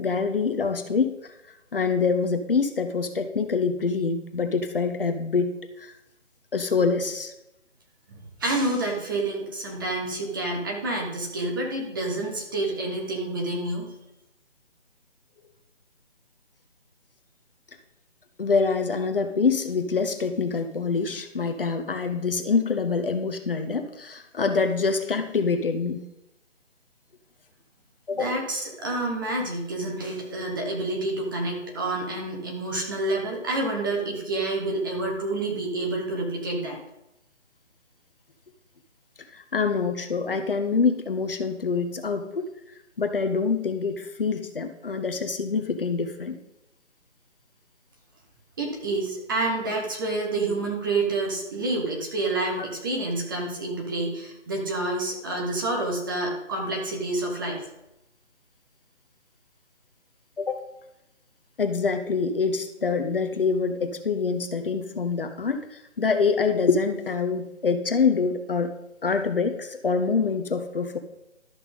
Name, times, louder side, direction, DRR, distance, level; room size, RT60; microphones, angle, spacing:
voice 1, 0.0-1.3 1.7-5.9 6.5-7.3 18.4-26.1 28.1-28.3 39.3-42.5 43.0-46.4 52.6-52.7 60.4-60.7 61.6-68.7 69.0-71.0, left 5 dB, 45° left, 6 dB, 1.0 m, -25 dB
voice 2, 8.4-13.9 28.1-36.8 48.6-57.7, right 2 dB, 15° right, -1 dB, 1.1 m, -28 dB
12.5 x 5.8 x 5.4 m, 0.87 s
figure-of-eight pair, 160°, 37 cm